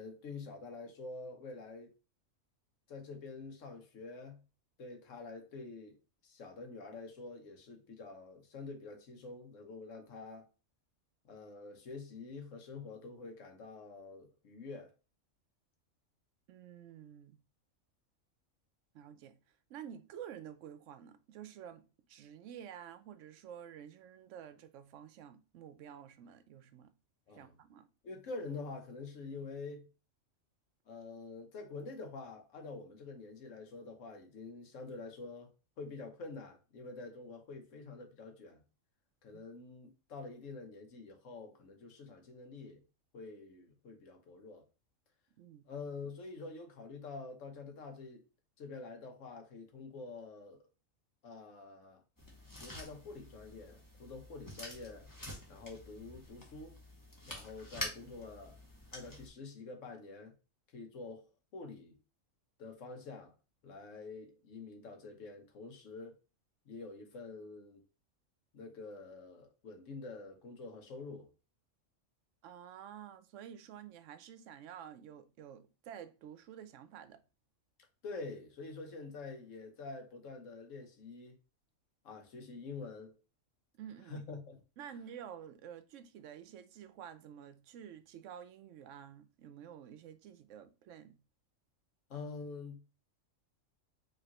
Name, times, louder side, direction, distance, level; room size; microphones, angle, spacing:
voice 1, 0.0-1.9 2.9-4.4 4.8-6.0 6.2-10.5 11.2-14.9 27.3-27.5 28.0-29.9 30.9-38.6 39.2-42.8 43.1-44.6 45.7-48.2 48.6-50.6 51.2-52.0 52.6-55.1 55.5-56.8 57.2-58.6 58.9-60.3 60.7-62.0 62.6-63.3 63.6-66.2 66.7-67.8 68.5-71.3 78.0-81.4 82.0-83.2 84.1-84.6 92.1-92.8, left 3 dB, 70° left, 1.2 m, -47 dB
voice 2, 16.5-17.4 18.9-19.3 19.7-26.9 27.3-27.9 39.3-39.4 45.4-45.7 72.4-77.2 83.7-84.2 84.8-91.2, right 9 dB, 70° right, 0.9 m, -50 dB
Gun Unholstered-Holstered, 52.2-59.3, left 1 dB, 15° left, 1.1 m, -47 dB
5.0 x 2.9 x 2.9 m
omnidirectional pair, 1.4 m